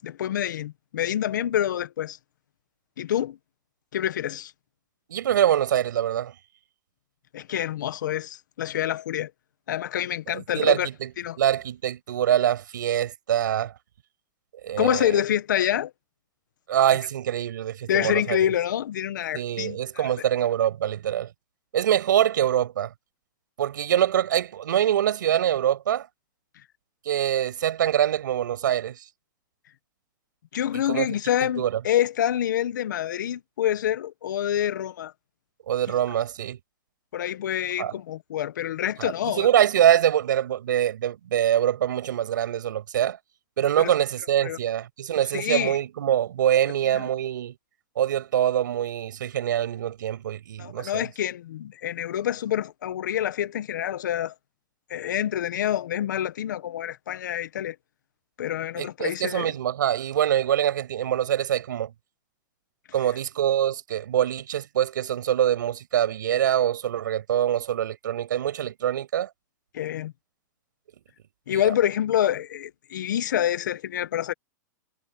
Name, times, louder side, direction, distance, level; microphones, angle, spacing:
voice 1, 0.0-2.2 3.0-3.4 3.9-4.5 7.3-9.3 9.7-10.9 11.2-11.4 14.8-15.9 17.9-20.0 30.5-35.1 37.1-39.5 43.8-43.9 44.4-44.6 45.3-45.8 46.9-47.1 50.6-54.3 54.9-57.8 58.4-59.5 69.7-70.1 71.5-74.3, left 11 dB, 70° left, 1.2 m, -27 dB
voice 2, 5.1-6.3 10.3-11.1 11.4-13.7 14.6-15.2 16.7-18.4 19.3-21.3 21.7-22.9 23.6-26.1 27.0-29.0 30.9-31.1 31.4-31.8 35.7-36.6 37.8-37.9 39.0-43.2 43.6-47.5 48.0-51.1 58.8-61.9 62.9-69.3 71.5-71.6, right 11 dB, 75° right, 6.5 m, -24 dB
supercardioid pair, 175°, 10 cm